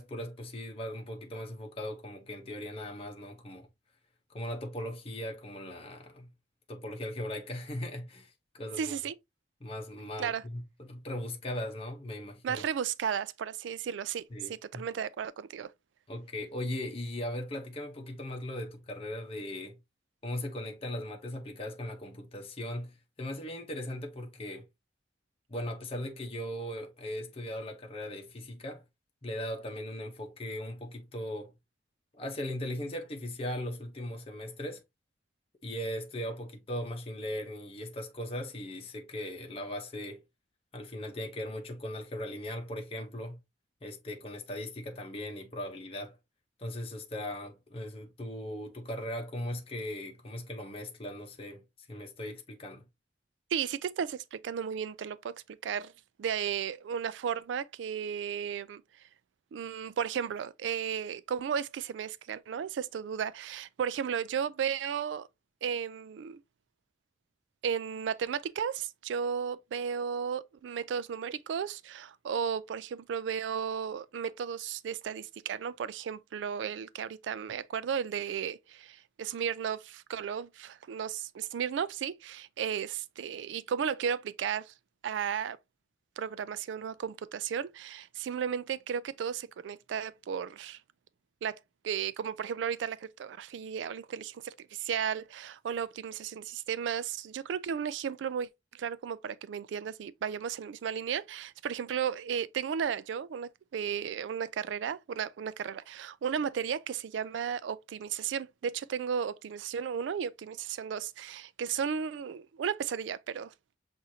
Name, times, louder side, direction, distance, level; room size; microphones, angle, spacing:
voice 1, 0.0-3.7 4.3-6.3 6.7-9.0 9.6-12.6 14.3-14.8 16.1-19.8 20.2-24.7 25.5-28.8 29.2-31.5 32.1-34.8 35.6-40.2 40.7-43.4 43.8-46.2 46.6-52.9, left 1 dB, 35° left, 0.8 m, -38 dB
voice 2, 8.8-9.1 10.2-10.4 12.4-14.3 14.7-15.7 53.5-55.9 56.2-58.8 59.5-65.3 65.6-66.4 67.6-84.7 85.0-85.6 86.2-90.8 91.4-91.6 91.8-113.5, right 7 dB, 90° right, 0.3 m, -34 dB
6.2 x 2.6 x 2.7 m
head